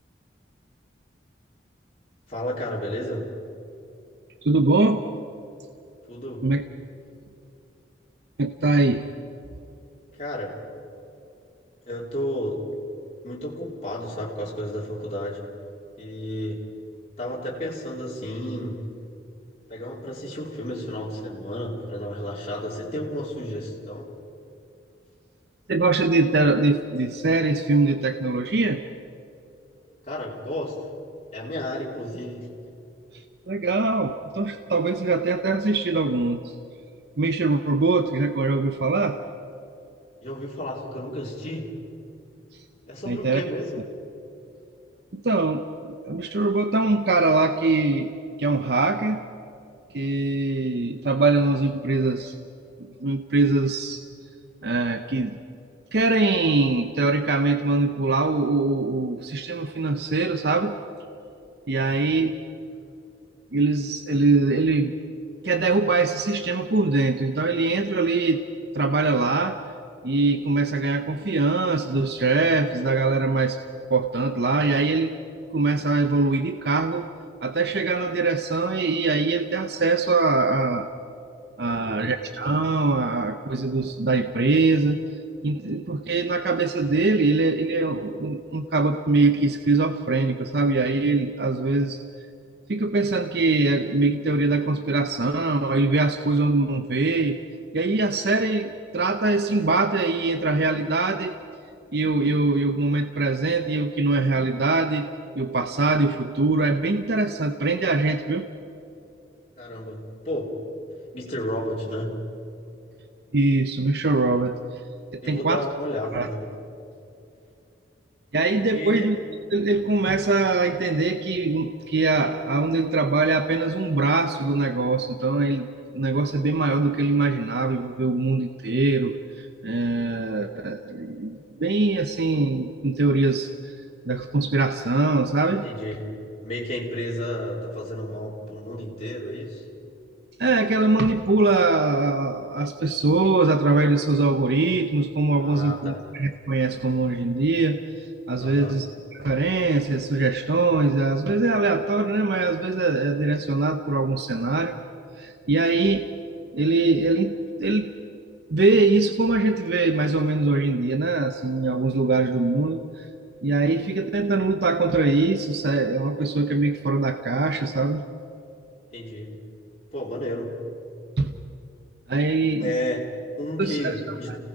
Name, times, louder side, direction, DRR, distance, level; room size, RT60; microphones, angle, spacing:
voice 1, 2.3-3.3 6.1-6.5 10.2-10.6 11.8-12.6 13.2-15.4 16.0-16.6 17.2-18.8 19.7-24.1 30.0-30.9 31.3-32.5 40.2-41.7 42.9-43.8 61.7-62.0 81.6-82.1 109.6-110.5 111.1-112.3 115.2-116.4 118.7-119.1 135.6-136.1 136.4-139.6 145.4-146.0 148.4-148.8 168.9-169.4 169.9-170.6 172.6-174.4, equal, 35° left, -5 dB, 3.1 m, -32 dB
voice 2, 4.4-5.0 6.4-6.6 8.4-9.0 25.7-28.8 33.1-36.5 37.2-39.2 43.1-43.4 45.1-48.1 48.4-49.2 49.9-52.3 53.0-54.0 54.6-55.4 55.9-60.7 61.7-62.3 63.5-64.9 65.4-68.4 68.7-69.6 70.0-73.6 73.9-75.1 75.5-77.1 77.4-80.9 81.6-85.0 85.4-92.0 92.7-97.4 97.7-101.4 101.9-105.1 105.4-108.5 113.3-114.6 115.1-115.6 116.1-116.3 118.3-119.2 119.5-133.8 134.1-135.6 140.4-148.9 149.1-154.7 155.2-156.1 156.5-157.9 158.5-163.1 163.4-168.0 171.2-171.3 172.1-172.7 173.6-174.0, right 3 dB, 60° right, 8 dB, 0.7 m, -22 dB
30.0 x 18.5 x 5.1 m, 2.7 s
head